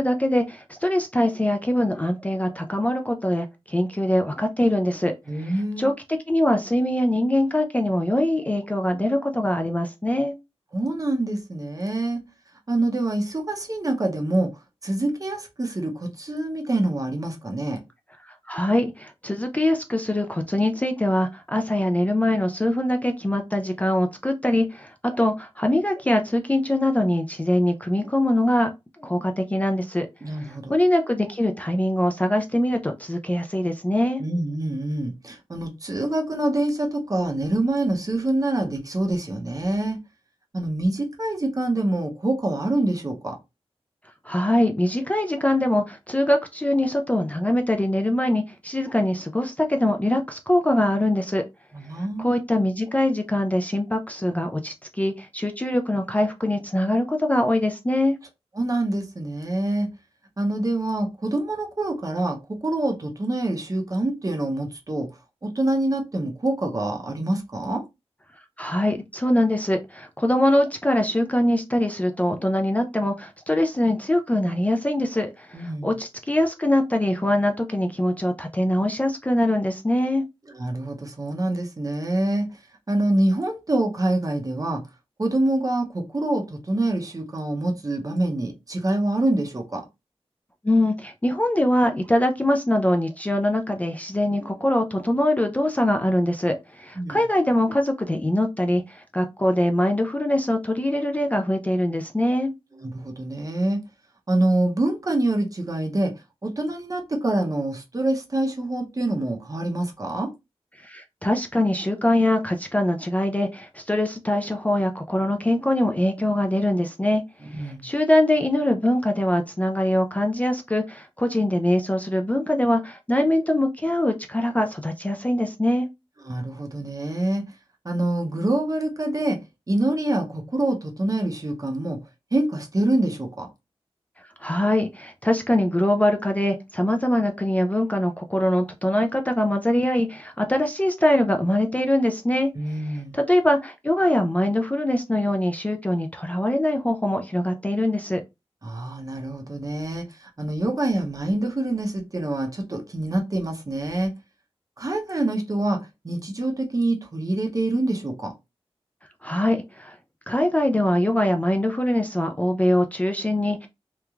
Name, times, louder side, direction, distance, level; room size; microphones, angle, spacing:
voice 1, 0.0-5.9 6.3-10.3 18.2-28.7 29.0-30.1 30.3-34.2 44.2-51.4 52.2-58.2 68.6-80.2 90.6-102.5 110.8-125.9 134.4-142.5 142.9-148.2 159.2-160.0 160.3-163.7, left 1 dB, 15° left, 0.3 m, -23 dB
voice 2, 5.3-5.9 10.7-12.2 12.7-14.5 14.8-17.8 30.2-30.7 34.2-40.0 40.5-43.4 51.7-52.3 58.6-59.9 60.4-65.1 65.4-67.8 75.5-75.9 80.5-82.5 82.9-84.8 85.2-89.8 97.0-97.2 102.8-103.8 104.3-106.1 106.4-110.3 117.4-117.9 126.2-127.4 127.8-129.4 129.7-132.0 132.3-133.5 142.6-143.2 148.6-154.1 154.8-155.8 156.0-158.3, right 1 dB, 35° right, 0.7 m, -25 dB
3.0 x 2.1 x 2.3 m
wide cardioid pair, 90°, 10 cm